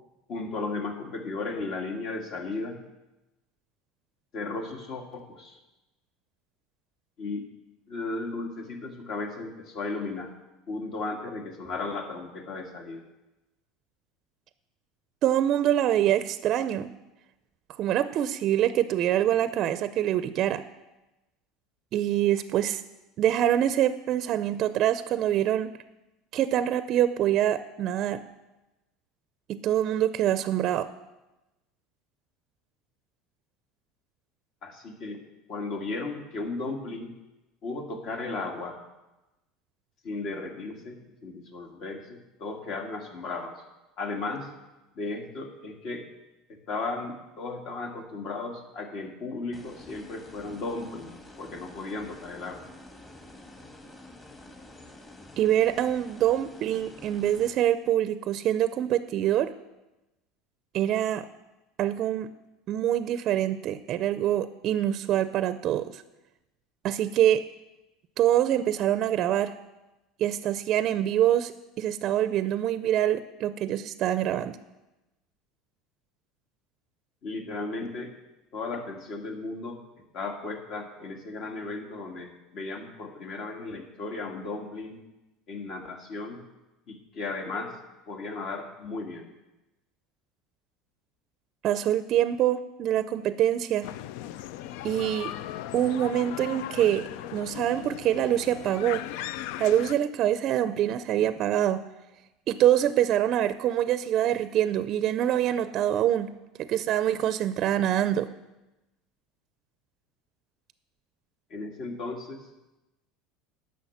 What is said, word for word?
junto a los demás competidores en la línea de salida, cerró sus ojos y el dulcecito en su cabeza empezó a iluminar, justo antes de que sonara la trompeta de salida. Todo el mundo la veía extraño. ¿Cómo era posible que tuviera algo en la cabeza que le brillara? Y después dejaron ese pensamiento atrás cuando vieron qué tan rápido podía nadar. Y todo el mundo quedó asombrado. Así que cuando vieron que un dumpling pudo tocar el agua sin derretirse, sin disolverse, todos quedaron asombrados. Además de esto, es que estaban, todos estaban acostumbrados a que el público siempre fuera un dumpling, porque no podían tocar el agua. Y ver a un dumpling en vez de ser el público siendo competidor era algo muy diferente, era algo inusual para todos. Así que todos empezaron a grabar y hasta hacían en vivos y se estaba volviendo muy viral lo que ellos estaban grabando. Literalmente toda la atención del mundo estaba puesta en ese gran evento donde veíamos por primera vez en la historia a un dumpling en natación y que además podía nadar muy bien. Pasó el tiempo de la competencia y hubo un momento en que no saben por qué la luz se apagó. La luz de la cabeza de Dumplina se había apagado y todos empezaron a ver cómo ella se iba derritiendo y ella no lo había notado aún, ya que estaba muy concentrada nadando. En ese entonces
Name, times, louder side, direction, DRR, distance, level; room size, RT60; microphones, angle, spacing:
voice 1, 0.3-2.8 4.3-5.6 7.2-7.4 7.9-10.3 10.7-13.0 34.6-35.2 35.5-37.1 37.6-38.8 40.0-43.5 44.0-44.5 45.0-46.1 46.7-52.6 77.2-78.1 78.5-79.8 80.1-85.0 85.5-86.4 86.9-87.7 88.1-89.3 111.5-112.4, left 3 dB, 55° left, 3 dB, 2.0 m, -35 dB
voice 2, 15.2-16.9 17.8-20.6 21.9-22.8 23.2-25.7 26.3-28.2 29.5-30.9 55.4-59.5 60.7-61.3 61.8-62.3 62.7-66.0 66.8-67.4 68.2-69.5 70.2-71.5 71.8-74.6 91.6-93.9 94.8-95.3 95.7-99.0 99.6-101.8 102.5-106.3 106.6-108.3, right 11 dB, 50° right, 12 dB, 0.5 m, -25 dB
sound 1, 49.5-57.5, left 2 dB, 20° left, 1.7 m, -48 dB
sound 2, 93.8-99.9, left 13 dB, 75° left, 0.3 m, -38 dB
9.9 x 6.1 x 7.2 m, 1.0 s
supercardioid pair, 115°, 0 cm